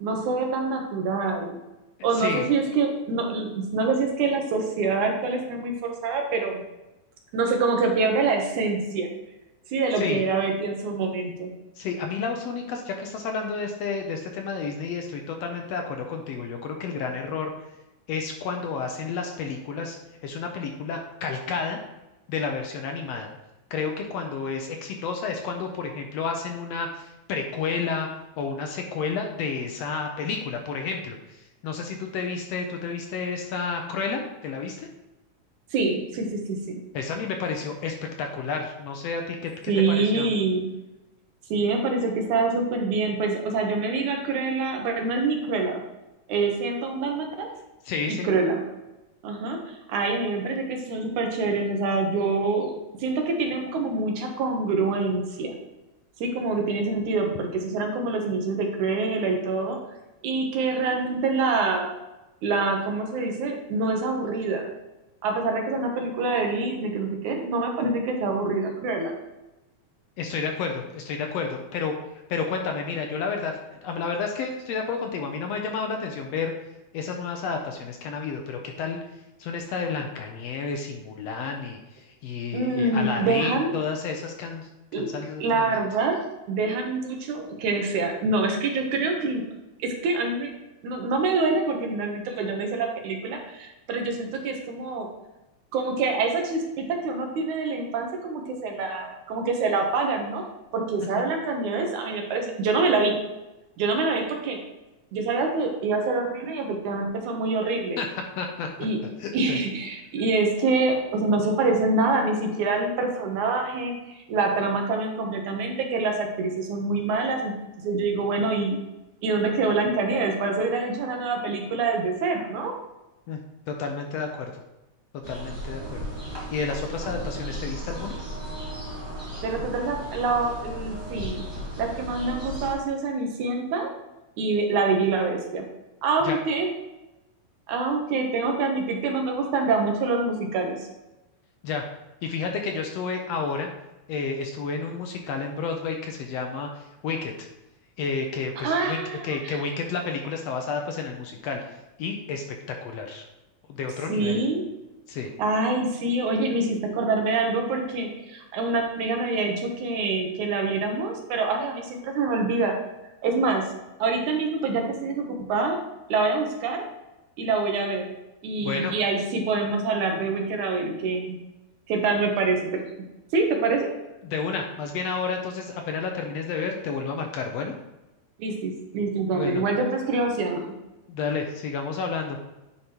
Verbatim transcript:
no se ve tan natural. O no sé si es Sí. que, no, no sé si es que la sociedad actual está muy forzada, pero no sé, como que pierde la esencia, ¿sí? De lo que era Sí. Betty en su momento. Sí, a mí las únicas, ya que estás hablando de este, de este tema de Disney, estoy totalmente de acuerdo contigo. Yo creo que el gran error es cuando hacen las películas, es una película calcada de la versión animada. Creo que cuando es exitosa es cuando, por ejemplo, hacen una precuela o una secuela de esa película. Por ejemplo, no sé si tú te viste, tú te viste esta Cruella, ¿te la viste? Sí, sí, sí, sí, sí. Esa a mí me pareció espectacular. No sé a ti qué, qué te pareció. Sí, sí, me pareció que estaba súper bien. Pues, o sea, yo me vi la Cruella, bueno, no es ni Cruella, eh, ciento un dálmatas Sí, y sí. Cruella. Ajá. Ay, a mí me parece que son súper chéveres. O sea, yo siento que tienen como mucha congruencia. Sí, como que tiene sentido, porque esos eran como los inicios de Cruella y todo. Y que realmente la, la, ¿cómo se dice? No es aburrida. A pesar de que es una película de Disney, que no sé qué, no me parece que sea aburrida, Cruella. Estoy de acuerdo, estoy de acuerdo, pero, pero cuéntame, mira, yo la verdad, a- la verdad es que estoy de acuerdo contigo, a mí no me ha llamado la atención ver esas nuevas adaptaciones que han habido, pero ¿qué tal son esta de Blancanieves y Mulan y, y, y Mm, Aladdin, dejan, todas esas que han, que han salido la últimamente? verdad, dejan mucho que desear. No, es que yo creo que, es que a mí me- no, no me duele porque finalmente pues yo no hice la película, pero yo siento que es como, como que a esa chispita que uno tiene de la infancia como que se la, como que se la apagan, ¿no? Porque esa de Ujú. Blancanieves a mí me parece, yo no me la vi, yo no me la vi porque yo sabía que iba a ser horrible y efectivamente fue muy horrible. Y, y, y es que, o sea, no se parece en nada, ni siquiera al personaje, la trama cambia completamente, que las actrices son muy malas, entonces yo digo, bueno, ¿y, y dónde quedó Blancanieves? Para eso hubieran hecho una nueva película desde cero, ¿no? Mm, Totalmente de acuerdo, totalmente de acuerdo. ¿Y de las otras adaptaciones te viste alguna? De las otras, la, la- mm, sí, las que más me han gustado ha sido Cenicienta y la Bella y la Bestia. Ya. Aunque, aunque tengo que admitir que no me gustan ya mucho los musicales. Ya, y fíjate que yo estuve ahora, eh, estuve en un musical en Broadway que se llama Wicked, eh, que pues Wick- Ah, que, que Wicked la película está basada pues en el musical y espectacular, de otro nivel. sí. Sí, Ay, sí, oye, me hiciste acordarme de algo porque una amiga me había dicho que, que la viéramos, pero ay, a mí siempre se me olvida. Es más, ahorita mismo, pues ya que estoy desocupada, la voy a buscar y la voy a ver. Y, bueno, y ahí sí podemos hablar de Wicked a ver qué, qué tal me parece. ¿Sí? ¿Te parece? de una, más bien ahora entonces apenas la termines de ver, te vuelvo a marcar, bueno, Listis, listis, dale. bueno, Igual yo te escribo así, ¿no? dale, sigamos hablando.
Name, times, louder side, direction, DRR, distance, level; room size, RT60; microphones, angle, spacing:
voice 1, 0.0-1.6 2.0-6.6 7.3-9.1 9.7-11.6 35.7-36.8 39.7-40.7 41.5-45.8 46.3-47.5 48.1-48.6 49.2-52.7 53.0-55.5 56.2-59.8 60.2-61.9 62.4-64.7 65.2-69.1 82.5-83.7 84.9-85.1 85.4-89.4 89.8-90.5 90.8-95.1 95.7-100.4 100.7-103.2 103.8-104.6 105.1-108.0 108.8-109.0 109.3-118.8 119.2-122.7 129.4-131.4 131.8-133.9 134.4-135.6 136.0-136.7 137.7-140.8 148.6-149.6 154.1-154.6 155.4-162.7 163.2-163.6 164.0-165.8 166.1-166.8 167.4-168.1 168.4-171.4 171.9-172.8 173.3-174.0 178.4-180.7, right 3 dB, 85° right, 2 dB, 2.5 m, -26 dB
voice 2, 2.1-2.5 10.0-10.2 11.8-17.5 18.1-20.0 20.2-21.8 22.3-23.3 23.7-28.1 28.4-34.9 36.9-39.5 39.9-40.3 47.9-48.3 70.2-72.0 72.3-76.5 76.9-79.0 79.4-81.8 82.2-84.7 85.0-85.8 101.2-101.3 108.0-108.1 108.4-108.7 109.2-109.6 123.3-123.4 123.7-124.5 125.1-128.1 136.2-136.4 141.6-141.9 142.2-143.7 144.1-147.5 148.0-149.0 149.2-151.6 152.0-153.3 153.7-154.4 155.1-155.3 168.6-168.9 174.2-177.7 179.3-179.6 181.1-182.4, left 5 dB, 75° left, 3 dB, 1.6 m, -31 dB
sound 1, 125.2-132.8, right 1 dB, 10° right, 1.4 m, -35 dB
9.6 x 5.2 x 3.0 m, 0.99 s
omnidirectional pair, 3.4 m